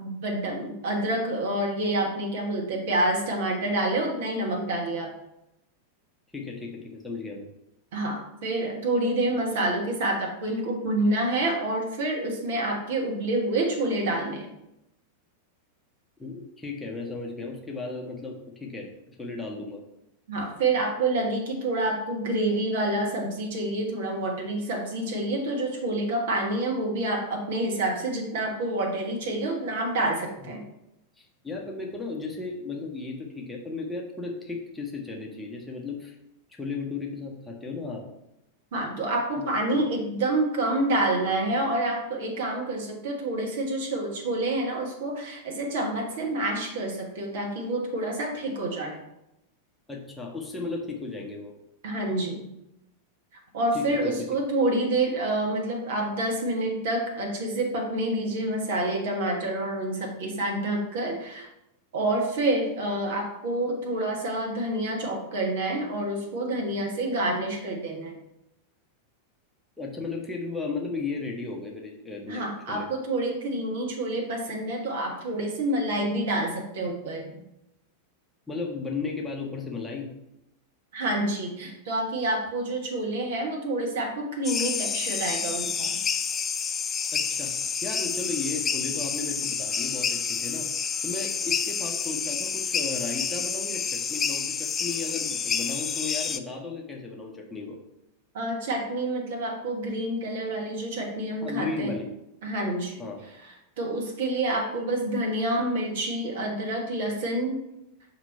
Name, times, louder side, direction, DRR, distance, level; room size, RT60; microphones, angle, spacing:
voice 1, 0.0-5.1 7.9-14.5 20.3-30.6 38.7-49.0 51.8-52.5 53.5-61.5 61.9-68.1 72.3-77.3 80.9-85.9 98.3-101.9 102.4-103.0 103.8-107.6, right 1 dB, 55° right, 0 dB, 1.3 m, -28 dB
voice 2, 6.3-7.5 16.2-19.8 30.4-30.5 31.2-36.2 36.6-38.0 39.4-39.8 49.9-51.5 53.7-54.0 69.8-72.4 72.7-72.9 78.5-80.1 87.1-87.5 87.8-90.7 91.0-97.8 101.4-102.1 103.0-103.2, left 3 dB, 5° left, -2 dB, 0.9 m, -35 dB
sound 1, 84.4-96.4, left 6 dB, 20° left, 0.3 m, -29 dB
5.9 x 3.0 x 5.5 m, 0.87 s
figure-of-eight pair, 90°, 0 cm